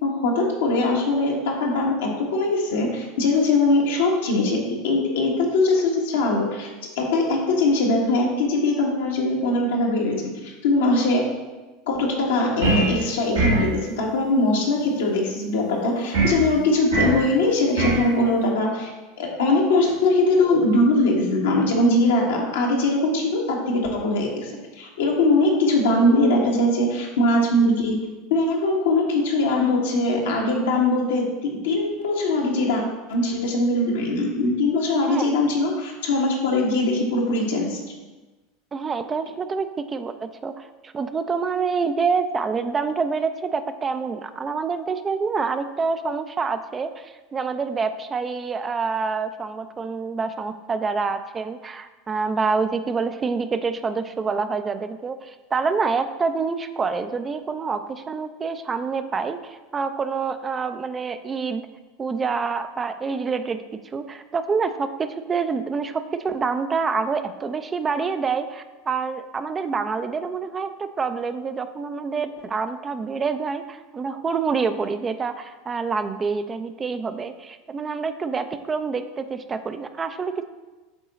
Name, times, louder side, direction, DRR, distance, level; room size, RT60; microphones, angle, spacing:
voice 1, 0.0-6.7 6.9-11.2 11.9-18.9 19.2-28.0 28.3-32.8 33.1-37.8, left 2 dB, 75° left, -1 dB, 1.4 m, -21 dB
sound 1, 12.6-13.0 13.3-13.7 16.1-16.4 16.9-17.2 17.8-18.1, right 3 dB, 90° right, 1.6 m, -22 dB
voice 2, 38.7-61.6 62.0-63.6 63.9-80.4, right 5 dB, 25° right, 10 dB, 0.4 m, -27 dB
7.0 x 3.7 x 4.1 m, 1.2 s
hypercardioid pair, 85°, 0 cm